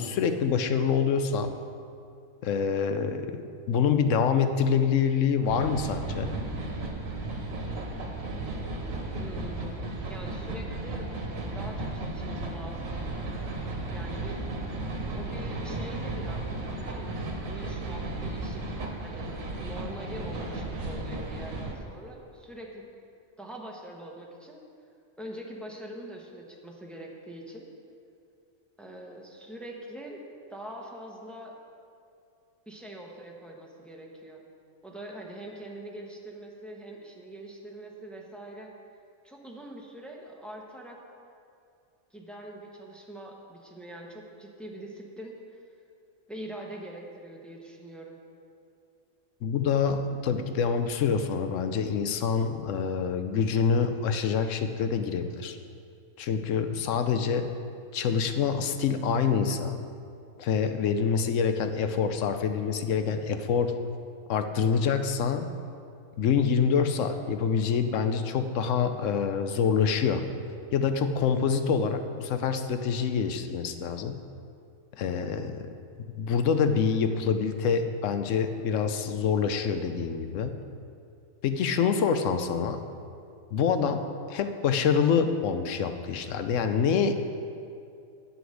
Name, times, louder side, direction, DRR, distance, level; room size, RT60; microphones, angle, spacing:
voice 1, 0.0-1.5 2.4-3.4 3.7-6.3 49.4-55.6 56.2-57.5 57.9-59.8 60.4-63.8 64.3-65.5 66.2-70.3 70.7-74.2 75.0-75.7 76.2-80.6 81.4-82.8 83.5-84.0 84.3-87.1, left 6 dB, 70° left, 8 dB, 1.0 m, -26 dB
sound 1, 5.4-21.7, right 2 dB, 75° right, 1.5 m, -34 dB
voice 2, 9.2-11.1 11.5-13.0 13.9-14.4 15.1-16.4 16.8-17.0 17.5-19.3 19.6-22.8 23.4-24.6 25.2-27.7 28.8-30.2 30.5-31.6 32.7-34.4 34.8-38.7 39.2-41.0 42.1-45.3 46.3-48.2, right 1 dB, ahead, -1 dB, 1.0 m, -43 dB
8.0 x 7.9 x 6.5 m, 2.5 s
omnidirectional pair, 1.4 m